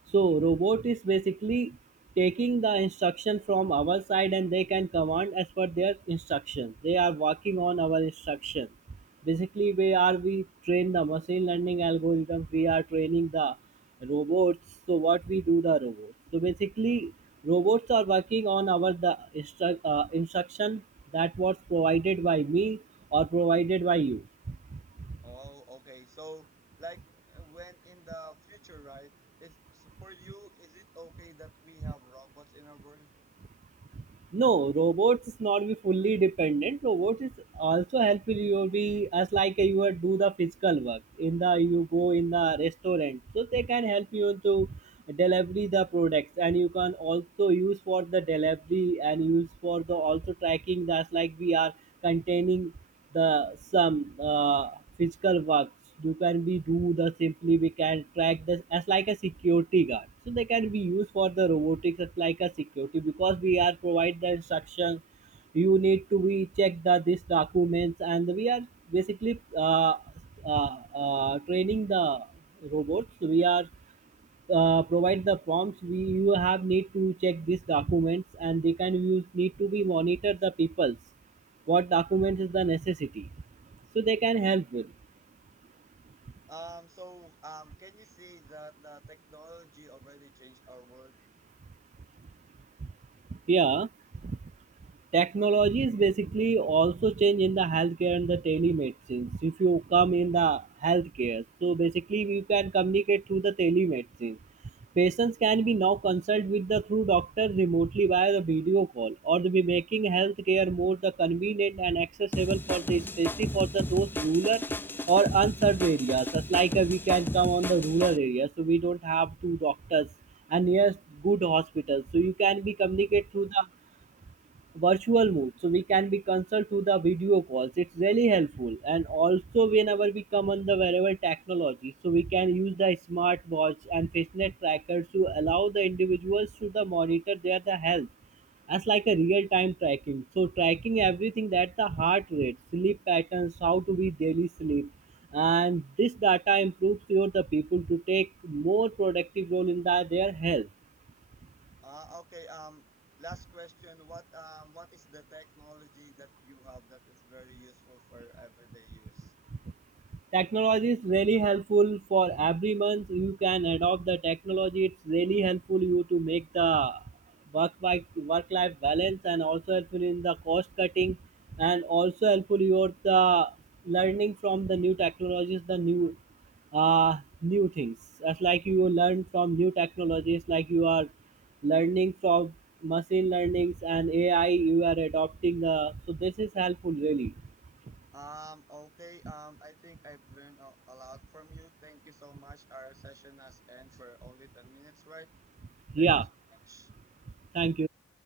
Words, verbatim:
So robot is basically taking the instruction from our side and they can command as per their instruction. They are working on our instruction. Basically, we are we train the machine learning algorithms. We are training the robots. So what we do the robots. So basically, robots are working on our the instru- uh, instruction that was provided by me or provided by you. Oh, okay. So, like, uh, when in the future, right? Is so for you, is it okay that we have robots in our world? No, robots is not be fully dependent. Robots is also helpful. You will be as like you will do the physical work in the you go in the restaurant, so they can help you to delivery the products, and you can also use for the delivery and use for the also tracking. That's like we are containing the some uh, physical works. You can be do the simply we can track this as like a security guard, so they can be used for the robotics as like a security because we are provide the instruction. You need to be check the this documents, and we are basically uh, uh, uh, training the robots. We are uh, provide the prompts. We you have need to check these documents, and they can use need to be monitor the people's what documents is the necessity, so they can help with. Um, so, um, can you say that the technology already changed our world? Yeah, technology is basically also change in the healthcare and the telemedicine. If you come in the healthcare, so basically you can communicate through the telemedicine. Patients can be now consult with the through doctor remotely via the video call, or they be making healthcare more the convenient and accessible for the especially for the those rural or unserved areas. Just like uh, we can come on the rural areas, so we don't have two doctors and yes, good hospitals. So you can be communicate through the virtual mode, so we can be consult to the video calls. It's really helpful. And also whenever we come on the wearable technology, so we can use the smartwatch and fitness trackers to allow the individuals to the monitor their the health as like a real time tracking, so tracking everything that the heart rate, sleep patterns, how to be daily sleep. And this data improves your the people to take more productive role in the, their health. Uh, okay. Um, last question. What um, what is the technology that you have that is very useful for everyday use? Technology is really helpful for every month. You can adopt the technology. It's really helpful you to make the work life work life balance, and also helpful in the cost cutting, and also helpful you the learning from the new technologies, the new uh, new things. As like you learn from new technologies, like you are learning from machine learnings and A I, you are adopting the. So this is helpful really. Um, okay. Um, I think I've learned a, a lot from you. Thank you so much. Our session has end for only ten minutes, right? Thank you Yeah. so much. Thank you.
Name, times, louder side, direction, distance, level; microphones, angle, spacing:
voice 1, 0.1-1.8 2.2-8.7 9.2-13.6 14.0-14.6 14.9-17.1 17.4-20.8 21.1-22.8 23.1-24.8 25.1-25.2 34.3-44.7 45.1-51.7 52.0-52.7 53.1-55.7 56.0-65.0 65.5-70.0 70.4-72.3 72.6-73.7 74.5-81.0 81.7-83.3 83.9-84.9 93.5-93.9 94.2-94.4 95.1-104.4 105.0-114.6 115.1-120.1 120.5-123.7 124.7-138.1 138.7-144.9 145.3-150.7 160.3-167.0 167.5-171.2 171.6-173.5 173.9-176.2 176.7-181.1 181.6-182.5 182.8-187.3 195.9-196.3 197.5-197.9, right 5 dB, 40° right, 0.4 m, -26 dB
voice 2, 25.2-26.5 26.8-29.1 29.4-33.1 86.5-91.2 151.8-152.9 153.2-159.3 188.1-195.3 196.0-196.2 196.7-196.9, right 2 dB, 20° right, 4.2 m, -49 dB
sound 1, 112.3-118.2, left 1 dB, 10° left, 1.5 m, -34 dB
head